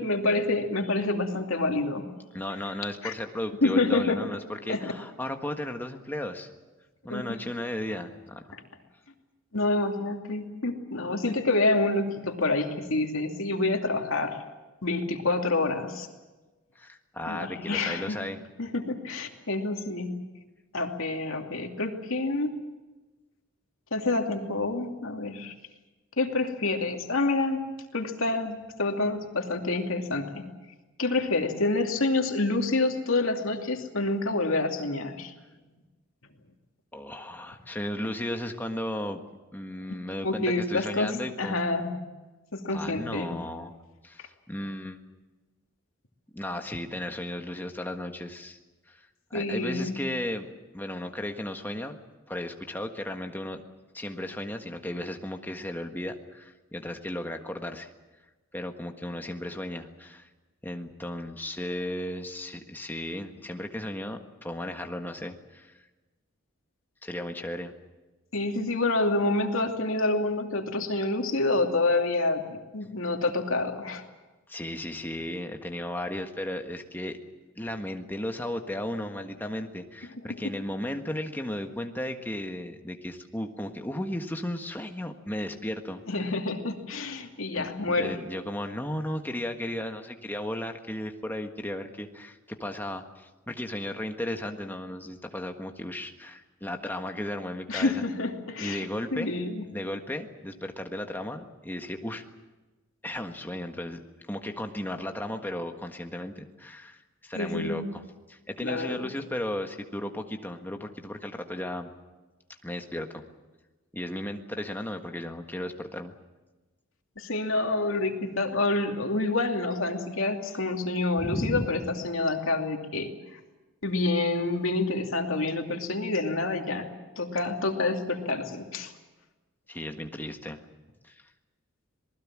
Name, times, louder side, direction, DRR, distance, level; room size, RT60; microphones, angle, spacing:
voice 1, 0.0-2.1 3.0-3.1 3.6-4.2 4.7-4.9 7.1-7.2 8.5-8.6 9.5-14.4 14.8-16.1 17.3-18.2 18.6-20.1 20.7-22.5 23.9-25.5 26.2-30.5 31.0-35.3 39.9-40.0 40.2-41.1 41.4-41.9 42.5-43.4 49.3-50.0 68.3-74.0 86.1-88.2 97.7-98.9 99.1-99.6 107.3-107.9 108.6-109.1 117.2-123.1 123.8-126.9 127.2-128.9, left 2 dB, 85° left, 3 dB, 2.6 m, -27 dB
voice 2, 2.3-6.5 7.0-8.5 16.7-18.4 36.9-39.2 39.5-41.6 42.7-43.7 44.0-45.0 46.3-48.6 48.9-52.0 52.3-53.6 53.9-57.9 58.5-60.3 60.6-65.8 67.0-67.7 74.5-77.2 77.6-86.3 87.5-98.0 98.6-99.4 99.7-102.2 103.0-104.0 104.3-108.0 108.3-111.9 112.6-113.2 113.9-116.1 121.2-121.7 129.7-130.6 131.0-131.2, left 1 dB, 10° left, 4 dB, 1.5 m, -35 dB
26.5 x 19.5 x 7.5 m, 1.2 s
head